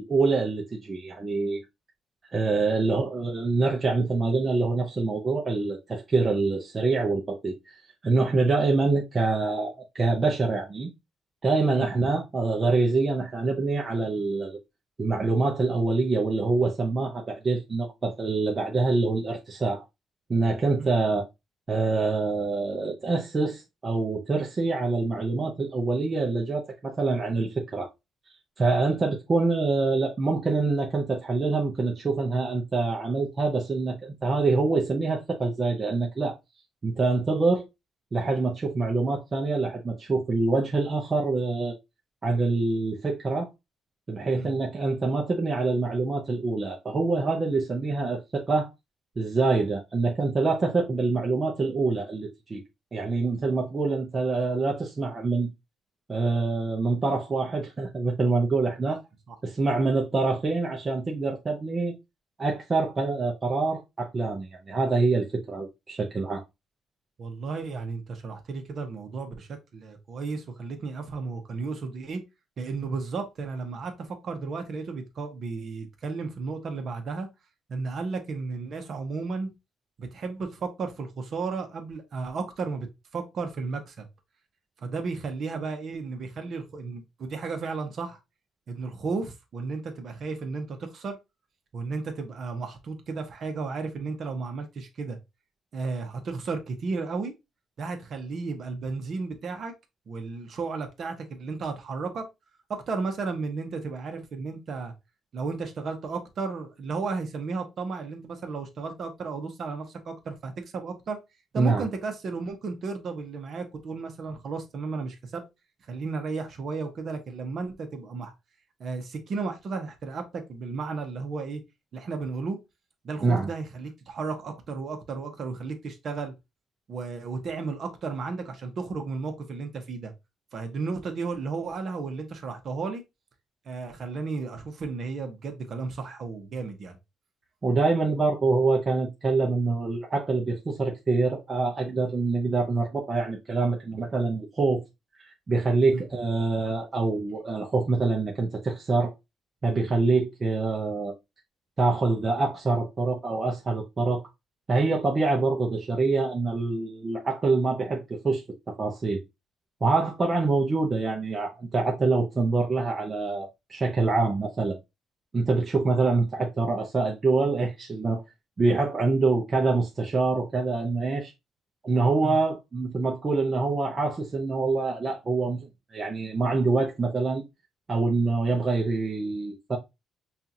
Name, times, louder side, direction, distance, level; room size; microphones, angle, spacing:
voice 1, 0.0-1.6 2.3-10.9 11.4-14.6 15.0-19.8 20.3-21.3 21.7-27.9 28.6-36.3 36.8-37.6 38.1-41.7 42.2-43.5 44.1-48.7 49.2-52.6 52.9-55.5 56.1-59.0 59.4-61.9 62.4-66.4 111.6-111.9 123.2-123.5 137.6-144.8 145.5-149.1 149.6-151.1 151.8-154.2 154.7-159.2 159.8-164.8 165.3-168.2 168.6-171.3 171.8-177.4 177.9-179.8, right 3 dB, 25° right, 0.7 m, -25 dB
voice 2, 67.2-72.2 72.6-77.3 77.7-79.5 80.0-84.1 84.8-88.2 88.7-91.2 91.7-95.2 95.7-97.3 97.8-99.7 100.1-102.3 102.7-104.9 105.3-111.2 111.5-115.4 115.9-118.3 118.8-121.6 121.9-122.6 123.0-126.3 126.9-130.1 130.5-133.0 133.6-137.0 145.9-146.0 172.2-172.4, right 4 dB, 45° right, 1.0 m, -33 dB
5.5 x 2.5 x 2.7 m
cardioid pair, 140°, 0 cm